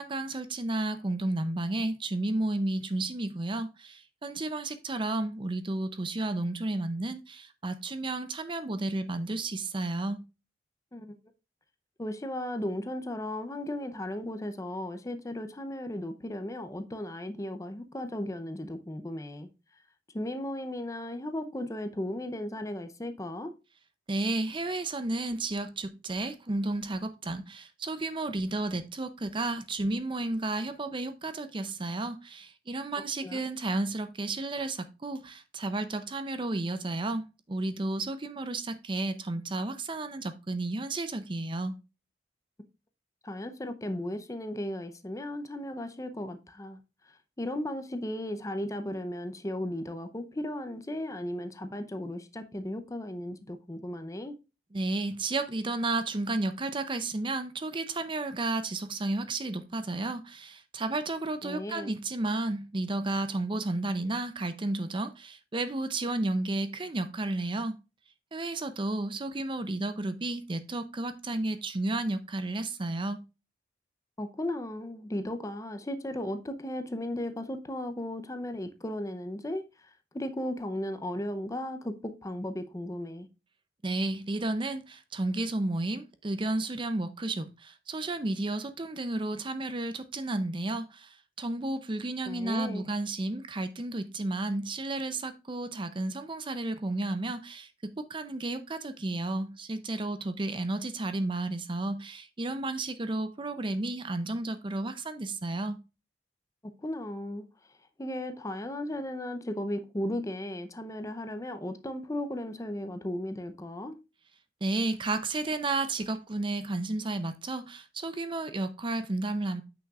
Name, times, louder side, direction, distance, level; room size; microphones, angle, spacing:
voice 1, 0.0-10.2 24.1-41.7 54.7-67.8 68.3-73.2 83.8-105.8 114.6-119.6, right 2 dB, 25° right, 0.5 m, -32 dB
voice 2, 12.0-19.5 20.1-23.5 33.2-33.5 43.2-46.8 47.0-54.4 61.4-61.9 74.2-83.3 92.3-92.9 106.8-107.4 108.0-114.0, left 1 dB, 20° left, 0.6 m, -36 dB
8.6 x 6.1 x 2.4 m
head